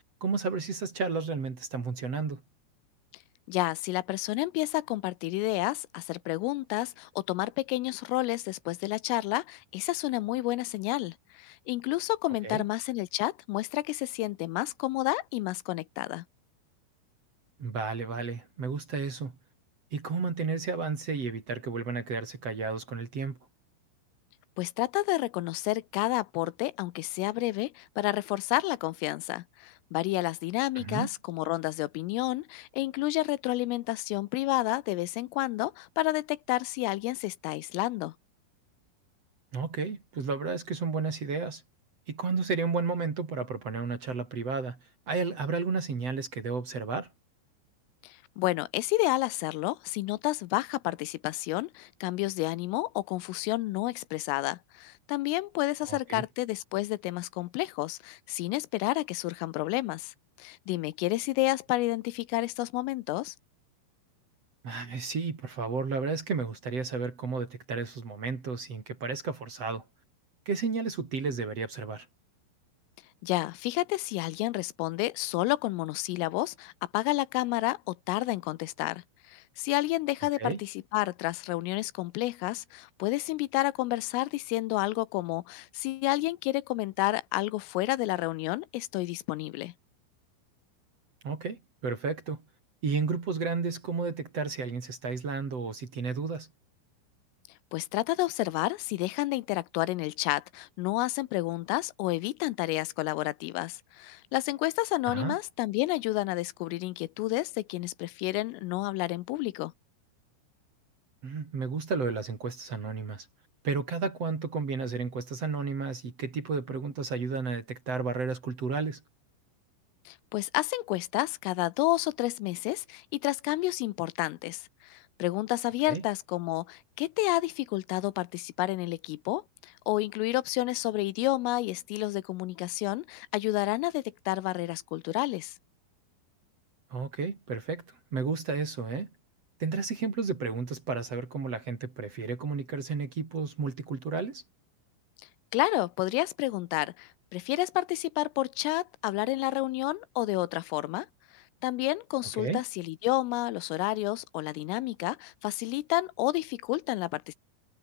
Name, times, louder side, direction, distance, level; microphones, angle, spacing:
voice 1, 0.2-2.4 12.4-12.7 17.6-19.3 19.9-23.4 30.8-31.1 39.5-41.6 42.1-44.8 45.1-47.1 55.9-56.2 64.6-69.8 70.5-72.1 80.4-80.6 91.2-92.4 92.8-96.5 105.1-105.4 111.2-113.3 113.6-119.0 125.8-126.0 136.9-137.8 138.1-139.1 139.6-144.4 152.4-152.6, right 4 dB, 35° right, 3.5 m, -32 dB
voice 2, 3.5-16.3 24.6-38.1 48.0-63.4 73.2-89.7 97.7-109.7 120.1-135.5 145.5-151.1 151.3-157.4, left 19 dB, 85° left, 3.5 m, -30 dB
omnidirectional pair, 5.8 m